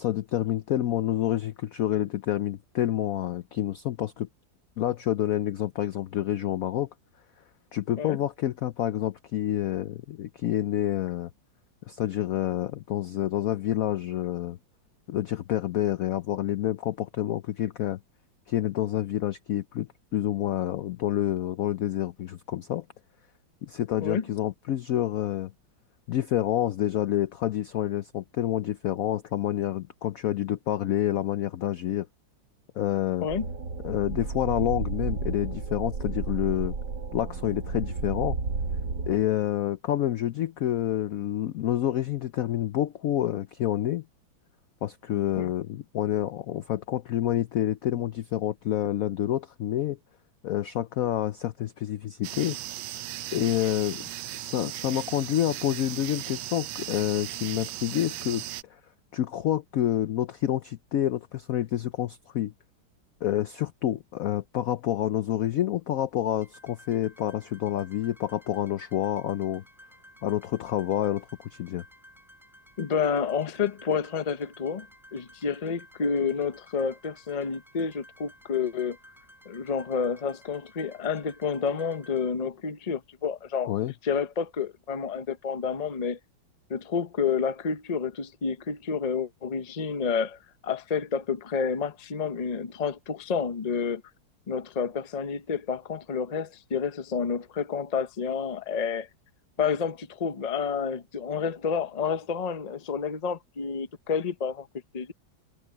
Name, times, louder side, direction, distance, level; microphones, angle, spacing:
voice 1, 0.0-4.3 4.8-6.9 7.7-11.3 11.9-14.6 15.1-18.0 18.5-22.8 23.6-25.5 26.1-32.1 32.8-33.3 33.8-36.8 37.1-38.4 39.1-44.0 44.8-50.0 50.4-52.6 53.3-58.4 58.7-58.8 59.1-62.5 63.2-69.6 70.2-71.8 83.7-83.9, left 12 dB, 85° left, 0.7 m, -28 dB
sound 1, 33.3-39.2, right 4 dB, 60° right, 2.4 m, -32 dB
sound 2, 52.2-58.6, right 14 dB, 80° right, 1.4 m, -37 dB
sound 3, 66.4-82.3, equal, ahead, 7.2 m, -55 dB
voice 2, 72.8-74.9 75.1-79.0 79.5-83.7 84.0-86.2 86.7-94.0 94.5-99.1 99.6-104.7 104.9-105.1, left 6 dB, 45° left, 0.5 m, -29 dB
omnidirectional pair, 2.2 m